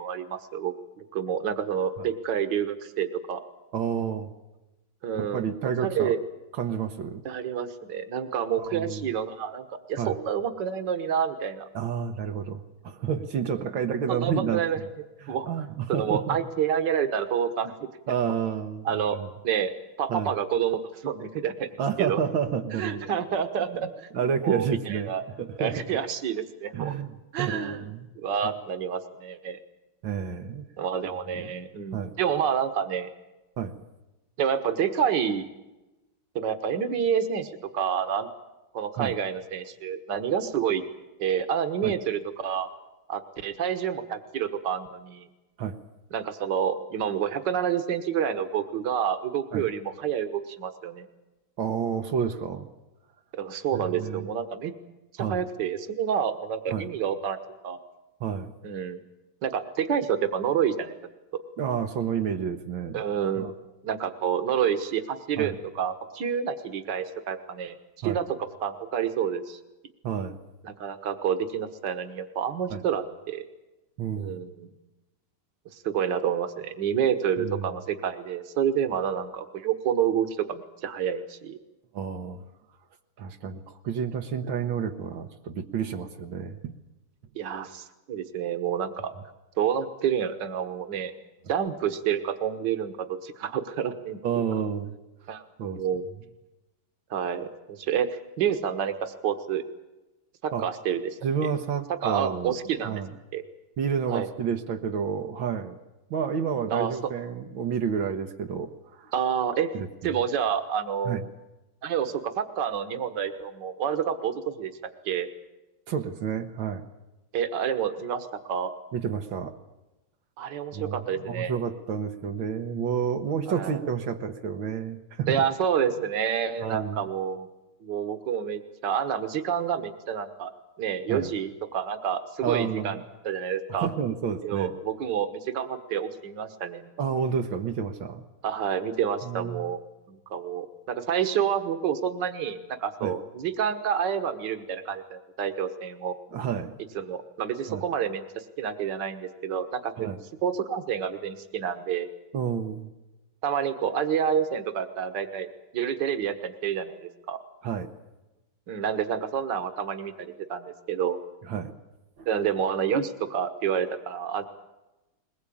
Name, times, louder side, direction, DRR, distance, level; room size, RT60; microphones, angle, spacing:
voice 1, 0.0-3.4 5.0-5.5 5.8-6.2 7.3-11.7 13.5-13.8 14.1-14.8 15.3-15.5 15.9-17.7 18.9-19.2 19.4-19.7 20.0-21.7 22.0-22.2 22.8-24.1 24.4-25.2 25.6-26.9 27.3-27.9 28.2-29.6 30.8-33.1 34.4-35.5 36.4-38.3 38.7-40.8 41.2-42.7 43.1-45.3 46.1-51.1 53.3-54.7 55.2-57.4 57.6-57.8 58.6-59.0 59.4-60.9 62.9-63.5 63.8-67.8 68.0-68.3 68.6-69.6 70.6-73.5 74.2-74.7 75.8-81.6 87.4-89.1 89.6-91.1 91.5-94.4 95.3-96.1 97.1-99.6 100.4-101.5 102.0-103.0 103.3-103.4 104.1-104.3 106.7-106.9 109.1-109.7 110.0-111.3 111.8-114.8 115.1-115.3 117.3-118.7 120.4-121.5 123.5-123.8 125.3-127.5 127.8-130.5 130.8-133.9 134.4-136.9 138.4-139.8 140.1-146.2 147.0-150.1 150.4-152.1 153.4-155.5 155.7-157.4 158.7-161.2 162.3-164.4, right 8 dB, 65° right, 9 dB, 2.0 m, -28 dB
voice 2, 3.7-4.3 5.1-6.1 6.6-7.2 8.6-9.1 10.0-10.2 11.7-14.6 15.2-16.4 18.1-19.3 20.1-20.3 21.8-23.1 24.1-25.9 26.7-28.1 28.4-28.6 30.0-30.7 31.3-31.5 31.9-32.1 33.6-33.8 39.0-39.2 41.8-42.0 45.6-45.8 49.5-49.7 51.6-52.7 53.7-54.3 55.2-55.5 56.7-56.9 58.2-58.5 61.6-63.0 63.4-63.5 65.4-65.5 68.0-68.2 70.0-70.4 72.7-72.8 74.0-74.4 77.4-77.7 81.9-82.4 83.2-86.8 94.2-95.0 95.6-95.8 100.5-100.7 101.2-103.1 103.8-105.8 106.1-109.1 109.7-110.2 111.0-111.2 115.9-116.9 118.9-119.6 120.7-125.4 126.6-127.0 131.1-131.3 132.4-133.0 133.7-134.7 137.0-138.2 139.2-139.7 143.0-143.2 146.3-146.7 147.7-147.8 150.0-150.2 152.3-152.9 157.6-157.9 161.5-161.7 162.2-162.3, right 7 dB, 80° right, 5 dB, 1.9 m, -30 dB
21.5 x 20.5 x 8.6 m, 1.0 s
omnidirectional pair, 2.1 m